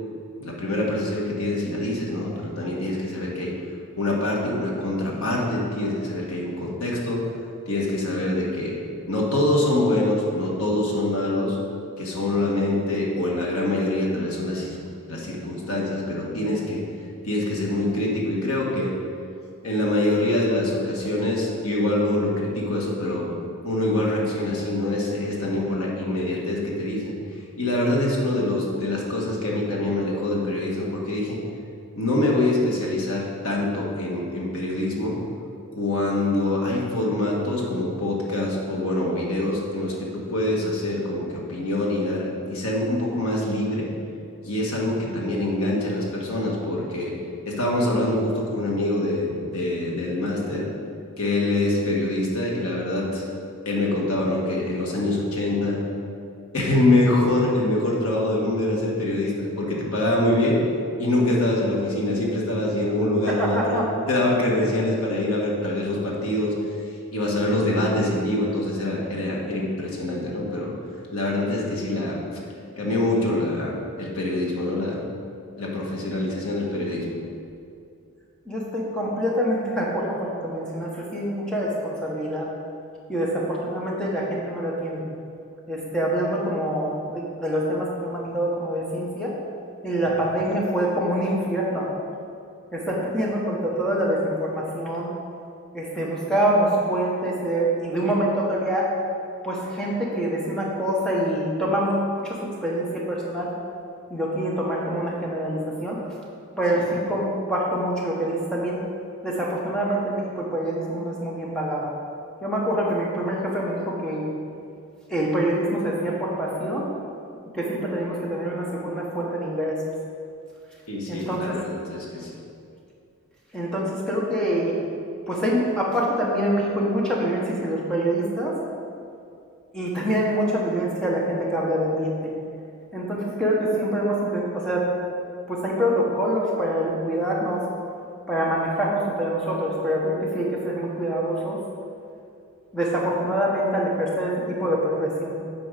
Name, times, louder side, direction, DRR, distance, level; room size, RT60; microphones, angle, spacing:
voice 1, 0.3-3.5 4.0-7.2 7.7-8.7 9.1-11.6 12.0-14.8 15.1-16.8 17.2-19.0 19.6-23.3 23.6-27.1 27.6-31.4 31.9-35.2 35.7-43.9 44.4-47.1 47.4-50.7 51.2-53.2 53.6-55.8 56.5-60.6 61.0-66.6 67.1-70.7 71.1-72.2 72.8-75.0 75.6-77.1 120.9-122.3, left 1 dB, 80° left, -3 dB, 1.6 m, -25 dB
voice 2, 63.3-63.8 78.5-82.5 83.1-85.0 85.7-89.3 89.8-91.9 92.7-95.1 95.7-98.9 99.4-103.5 104.1-106.0 106.6-108.8 109.2-111.9 112.4-114.2 115.1-116.9 117.5-119.8 121.1-121.6 123.5-124.7 125.3-128.5 129.7-132.2 132.9-134.9 135.5-137.6 138.3-141.6 142.7-145.4, right 1 dB, 5° left, -4 dB, 1.2 m, -25 dB
8.6 x 4.8 x 5.1 m, 2.4 s
head